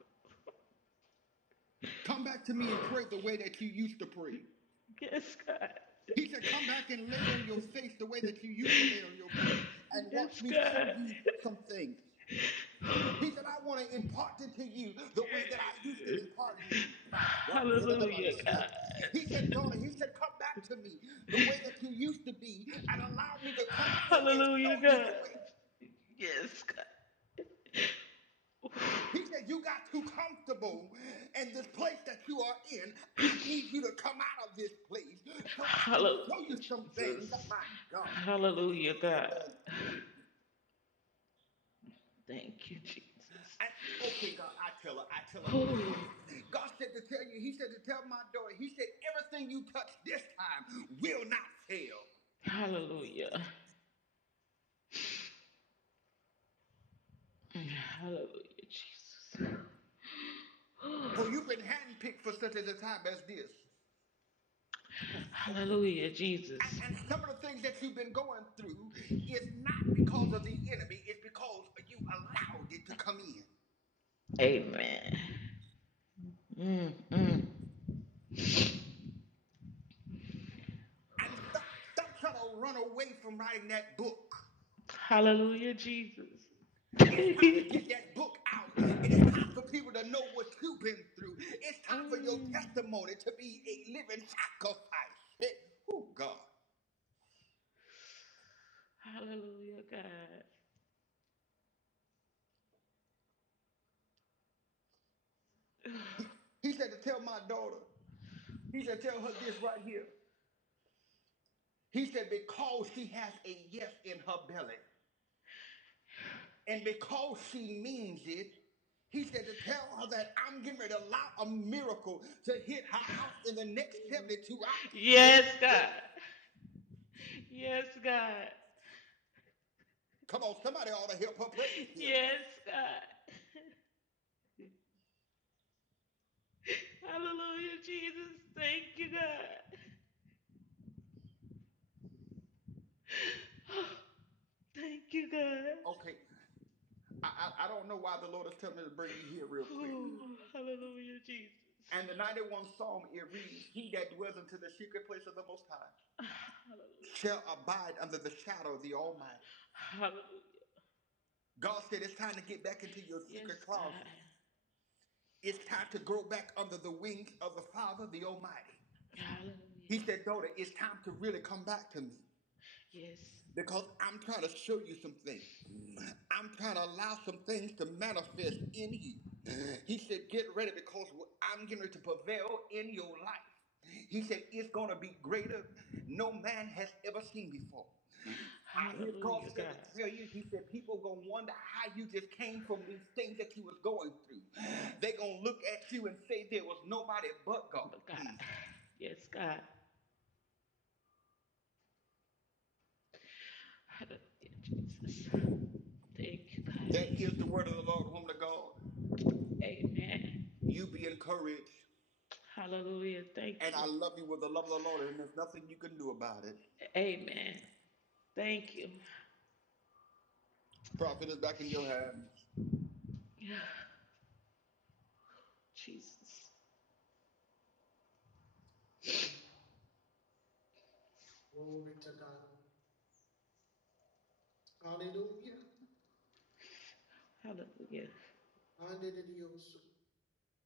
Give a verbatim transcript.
Come back to me and pray the way that you used to pray. Yes, God. He said, come back and lay on your face the way that you used to lay on your face. And watch yes, me show you some things. He said, I want to impart into you the way that I used to impart to you. Hallelujah, God. He said, daughter, he said, come back to me the way that you used to be and allow me to come. Hallelujah, God. Yes, God. He said, you got too comfortable in this place that you are in. I need you to come out of this place. So Hallelujah. Show you some things. My God. Hallelujah, God. Thank you, Jesus. And, okay, God, I tell her, I tell her. God said to tell you, he said to tell my daughter, he said, everything you touch this time will not fail. Hallelujah. Hallelujah, Jesus. So you've been handpicked for such a time as this. Hallelujah, Jesus. And, and some of the things that you've been going through is not because of the enemy, it's because you allowed it to come in. Amen. Mm, mm. And stop, stop trying to run away from writing that book. Hallelujah, Jesus. It's time to get that book out. It's time for people to know what you've been through. It's time for your testimony to be a living sacrifice. Oh, God. Hallelujah, God. He said to tell my daughter, he said tell her this right here. He said because she has a yes in her belly. And because she means it, he said to tell her that I'm getting ready to allow a miracle to hit her house in the next seventy-two hours. Yes, God. Yes, God. Come on, somebody ought to help her praise him. Yes, God. Hallelujah, Jesus. Thank you, God. Thank you, God. Okay. I, I I don't know why the Lord is telling me to bring you here real quick. Ooh, hallelujah, Jesus. And the ninety-first Psalm, it reads, he that dwells into the secret place of the Most High hallelujah. Shall abide under the shadow of the Almighty. Hallelujah. God said it's time to get back into your secret yes, closet. God. It's time to grow back under the wings of the Father, the Almighty. Hallelujah. He said, daughter, it's time to really come back to me. Yes. Because I'm trying to show you some things. I'm trying to allow some things to manifest in you. He said, get ready because I'm getting ready to prevail in your life. He said, it's going to be greater no man has ever seen before. I hear God said to tell you, he said, people are going to wonder how you just came from these things that you was going through. They're going to look at you and say there was nobody but God. But God. Yes, God. Hallelujah, Jesus. Thank you, God. That is the word of the Lord, woman of God. Amen. You be encouraged. Hallelujah. Thank and you. And I love you with the love of the Lord, and there's nothing you can do about it. Amen. Thank you. Prophet is back in your hands. Yeah. Jesus. Glory to God. Hallelujah. Hallelujah. Hallelujah.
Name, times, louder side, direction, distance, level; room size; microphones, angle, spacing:
voice 1, 2.0-4.4 6.2-9.6 9.9-11.1 11.4-12.0 13.2-16.7 17.1-25.1 25.4-25.5 29.1-38.2 38.8-39.5 43.3-52.1 53.0-53.2 61.2-63.6 65.1-65.8 66.6-73.5 81.2-84.5 87.1-96.5 99.7-99.9 106.2-106.3 106.6-107.9 108.7-110.1 111.9-114.8 116.7-118.6 119.1-125.3 125.7-125.8 130.3-132.1 145.8-146.5 147.2-150.5 150.8-150.9 151.9-155.9 157.0-159.4 161.6-164.1 165.4-168.8 169.9-172.2 173.5-183.5 183.8-187.9 188.1-198.5 206.9-208.8 210.7-211.8 213.6-216.6 217.3-217.4 221.0-222.3, right 4 dB, 40° right, 0.5 m, -42 dB
voice 2, 2.6-3.0 5.0-5.7 6.1-6.2 6.4-6.8 7.1-7.5 8.6-9.0 9.3-11.2 12.3-13.3 15.3-15.5 15.8-16.2 16.6-19.7 21.3-21.5 22.7-22.9 23.4-25.2 26.2-26.8 27.7-28.1 28.6-29.2 33.2-33.7 35.4-36.2 37.0-39.3 39.7-40.1 42.3-44.3 45.4-46.2 52.4-53.6 54.9-55.4 57.5-58.4 58.7-59.7 60.0-61.4 64.9-66.8 68.9-69.3 69.8-70.7 72.0-72.1 74.3-75.6 76.2-78.0 78.3-79.1 80.1-80.8 81.2-81.8 84.9-86.4 86.9-87.6 88.8-89.4 91.9-92.6 97.9-98.4 98.7-100.4 105.8-106.3 108.2-108.7 109.3-109.6 115.5-116.5 119.5-119.7 123.0-123.3 124.0-124.1 124.6-126.5 127.1-128.5 128.8-129.1 131.6-133.7 134.6-134.7 136.6-139.9 143.1-144.0 144.7-145.8 147.1-147.2 149.1-149.3 149.7-151.5 153.3-153.7 156.2-156.9 159.7-160.4 163.3-163.5 163.9-164.0 169.1-169.6 172.6-173.4 175.4-175.6 188.2-188.9 189.6-189.7 198.1-199.6 203.2-204.0 204.6-205.8 206.1-207.0 209.0-210.8 212.5-213.5 216.8-217.6 218.4-219.3 220.0-220.1 221.7-221.9 222.6-224.0 225.3-225.4 225.8-226.5 229.0-229.4 231.2-231.4 236.6-237.7 237.9-238.3, left 4 dB, 45° left, 0.5 m, -35 dB
voice 3, 231.5-232.6 234.8-235.6 238.8-239.8, equal, 90° left, 4.8 m, -47 dB
19.5 x 10.0 x 6.4 m
head